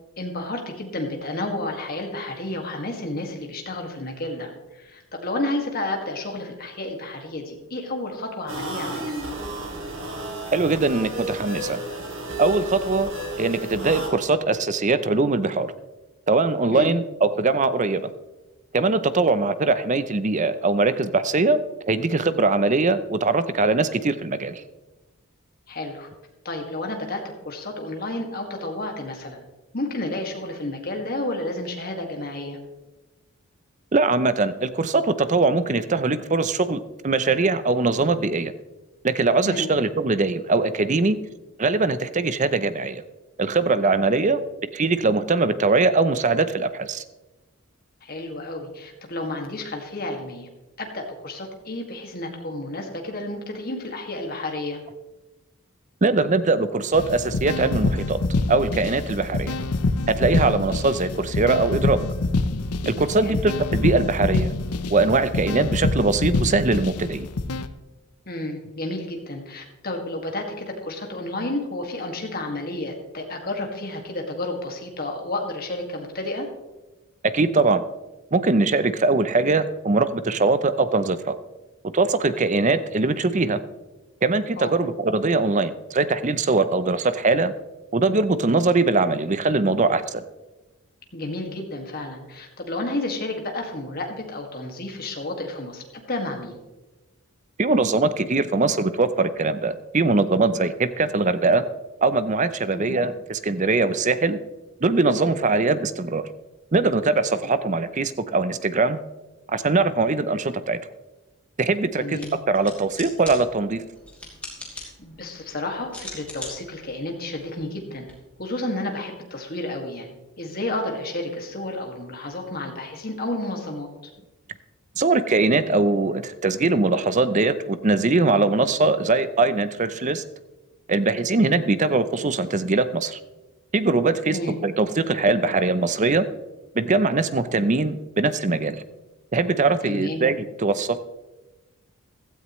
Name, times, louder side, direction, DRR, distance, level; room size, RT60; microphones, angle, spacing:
voice 1, 0.2-9.2 16.7-16.9 25.7-26.1 26.4-29.4 29.7-32.6 39.4-39.7 44.3-44.4 48.0-50.5 50.8-54.8 63.2-63.4 68.3-76.5 84.6-84.8 91.1-96.6 102.7-103.0 112.0-112.4 114.8-118.1 118.4-124.1 134.3-134.6 139.9-140.3, left 2 dB, 40° left, 2 dB, 2.0 m, -31 dB
sound 1, 8.5-14.1, equal, 60° right, 2.9 m, -32 dB
voice 2, 10.5-11.8 12.4-13.1 13.4-15.7 16.3-18.1 18.7-21.6 21.9-24.6 33.9-38.5 39.0-41.2 41.6-43.0 43.4-44.4 44.7-47.0 56.0-58.2 58.5-59.5 60.1-62.0 62.9-64.5 64.9-67.3 77.2-77.8 78.3-81.4 81.9-83.6 84.2-87.5 87.9-90.2 97.6-101.6 102.0-104.4 104.8-106.3 106.7-109.0 109.5-110.8 111.6-112.2 112.5-113.8 125.0-130.2 130.9-133.2 133.7-136.3 136.7-138.8 139.3-141.0, right 3 dB, 35° right, 13 dB, 0.6 m, -21 dB
sound 2, 56.9-67.7, left 2 dB, 90° left, 0.8 m, -26 dB
sound 3, 112.0-118.1, left 2 dB, 5° left, 2.8 m, -42 dB
16.0 x 13.0 x 3.1 m, 1.1 s
head